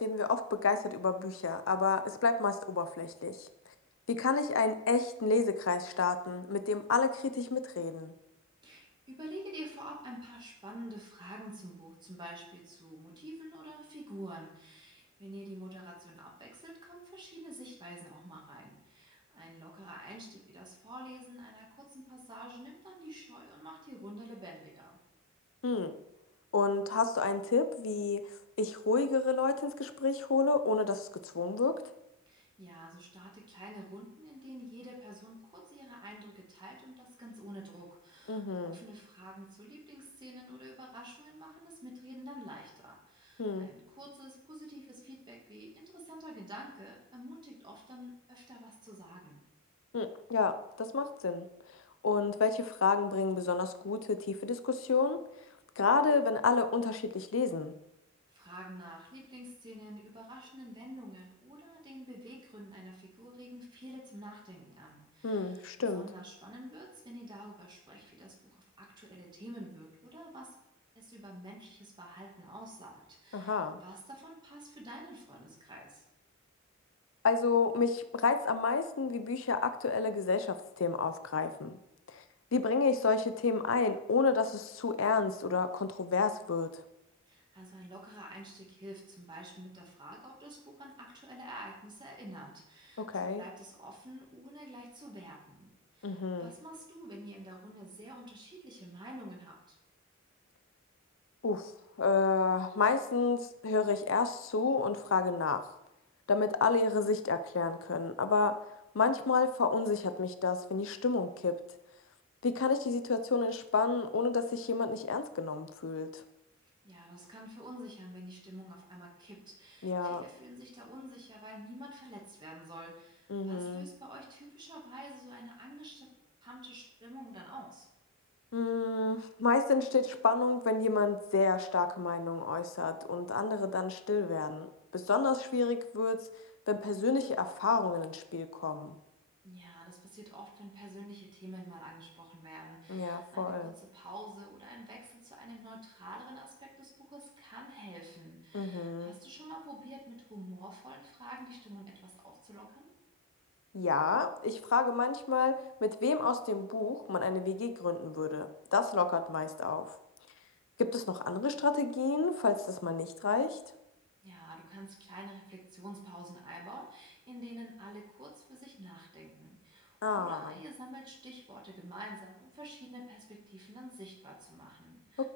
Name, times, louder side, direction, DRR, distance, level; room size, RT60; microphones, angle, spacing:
voice 1, 0.0-3.5 4.1-8.1 25.6-26.0 26.5-28.2 28.6-31.1 31.3-31.8 38.3-38.8 43.4-43.7 49.9-51.5 52.0-55.2 55.8-57.7 65.2-66.0 73.3-73.8 77.2-81.8 82.5-86.7 93.0-93.4 96.0-96.5 101.4-101.7 102.0-105.6 106.3-108.6 108.9-111.6 112.4-116.2 119.8-120.2 123.3-123.9 128.5-136.2 136.7-139.0 142.9-143.7 148.5-149.1 153.7-159.9 160.8-163.6 170.0-170.5 175.2-175.3, left 4 dB, 80° left, 11 dB, 0.7 m, -30 dB
voice 2, 8.6-25.0 32.3-49.4 58.3-70.5 70.9-76.0 87.3-99.8 116.8-126.1 126.4-127.9 139.4-152.9 164.2-175.2, equal, 25° right, -1 dB, 2.4 m, -49 dB
14.0 x 5.9 x 4.7 m, 0.88 s
head